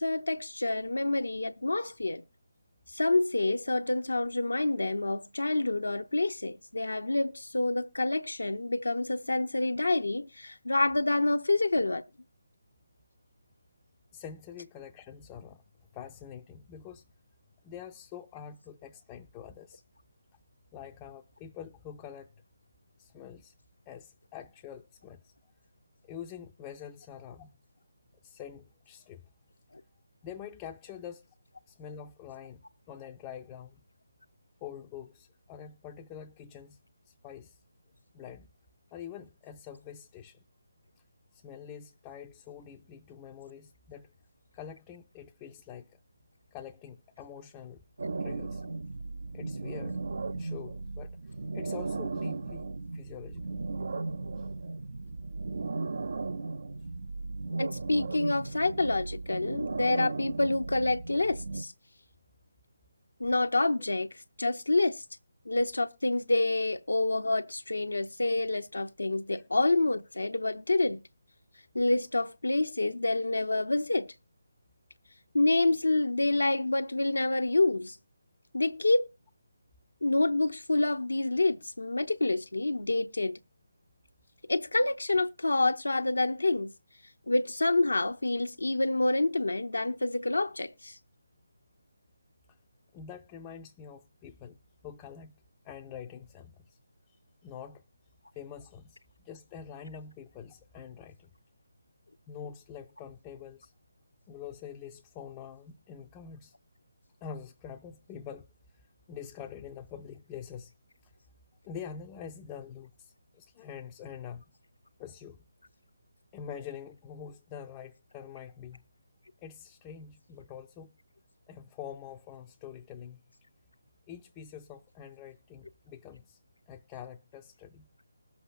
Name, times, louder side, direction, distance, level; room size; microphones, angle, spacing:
voice 1, 0.0-2.2 2.9-12.0 29.7-29.8 57.6-61.7 63.2-64.1 64.4-65.0 65.5-71.0 71.7-74.1 75.3-78.0 78.5-79.1 80.0-83.4 84.5-86.7 87.3-91.0, left 2 dB, 75° left, 0.6 m, -27 dB
voice 2, 14.1-15.6 15.9-17.1 17.6-19.8 20.7-22.3 23.0-23.5 23.9-25.3 26.0-27.5 28.2-29.2 30.2-31.2 31.7-33.8 34.6-36.8 37.1-37.6 38.1-38.5 38.9-40.4 41.3-44.1 44.5-46.0 46.5-47.8 48.2-48.6 49.3-50.0 50.3-52.7 52.9-53.6 54.4-54.5 69.3-69.4 92.9-94.6 94.8-95.3 95.6-96.8 97.1-97.8 98.3-99.0 99.2-101.3 102.3-103.7 104.3-106.5 107.2-108.5 108.7-110.7 111.0-111.1 111.6-114.4 115.0-115.4 116.3-118.8 119.4-121.0 121.5-123.2 124.1-126.4 126.7-127.9, left 8 dB, 15° left, 0.4 m, -45 dB
sound 1, 48.0-61.6, right 3 dB, 60° right, 0.5 m, -36 dB
20.5 x 7.0 x 2.4 m
figure-of-eight pair, 150°, 0 cm